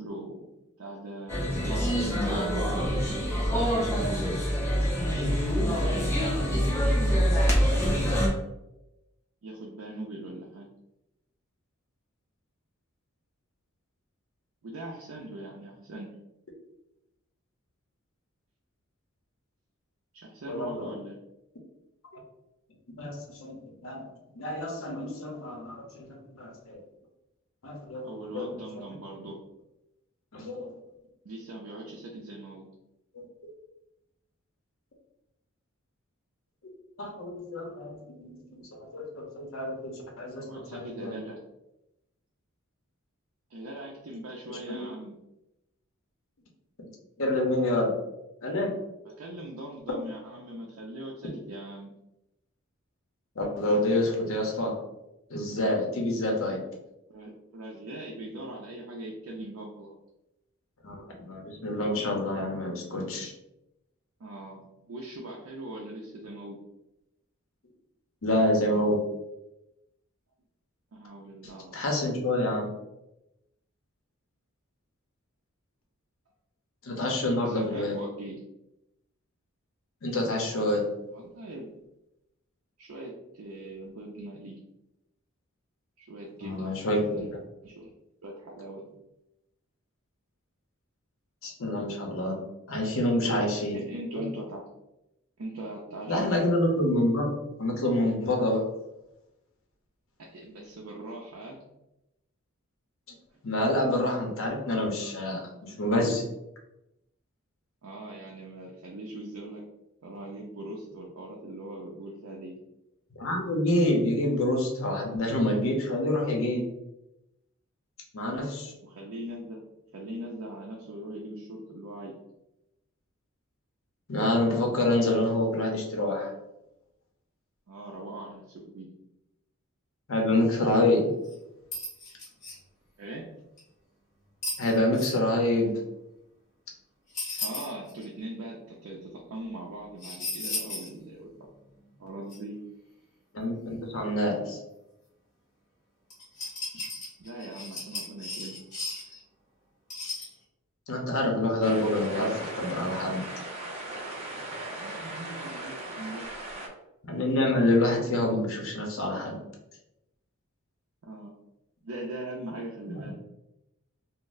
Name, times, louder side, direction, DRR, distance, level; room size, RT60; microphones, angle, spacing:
voice 1, 0.0-3.9 5.3-7.2 9.4-10.7 14.6-16.1 20.1-21.2 28.0-29.5 31.2-32.7 40.5-41.5 43.5-45.2 49.0-52.0 57.1-59.9 64.2-66.6 70.9-71.8 77.4-78.4 81.1-81.7 82.8-84.6 86.0-87.3 87.6-87.9 88.2-88.9 93.2-94.7 95.4-96.5 100.2-101.6 107.8-109.6 110.0-112.6 118.8-122.2 127.7-128.9 133.0-133.3 137.4-141.3 142.0-142.6 147.2-148.6 154.8-156.3 161.0-161.4 161.8-163.1, right 1 dB, 75° right, -2 dB, 0.5 m, -41 dB
sound 1, 1.3-8.3, equal, 10° left, 0.7 m, -25 dB
voice 2, 20.5-20.9 22.9-24.1 24.4-26.8 27.6-28.0 28.3-28.8 30.3-30.7 33.1-33.5 37.0-38.6 38.9-41.2 44.5-44.8 47.2-47.9 48.4-48.7 53.4-54.8 55.3-56.6 60.8-63.3 68.2-69.0 71.7-72.7 76.8-77.9 80.0-80.8 86.4-87.3 91.4-92.4 92.7-93.8 96.1-98.6 103.4-106.2 113.2-116.6 118.1-118.7 124.1-126.3 130.1-131.1 134.6-135.8 143.3-144.6 150.9-153.2 157.0-159.4 162.9-163.1, left 1 dB, 65° left, 1 dB, 0.7 m, -27 dB
sound 2, 131.2-131.3 131.7-132.6 133.6-133.7 134.4-135.1 137.1-138.0 140.0-140.9 141.3-141.4 142.3-142.4 146.1-149.2 149.9-150.3, left 2 dB, 35° left, 1.3 m, -35 dB
sound 3, 151.6-156.7, right 1 dB, 30° right, 0.6 m, -38 dB
3.8 x 2.0 x 2.5 m, 0.90 s
head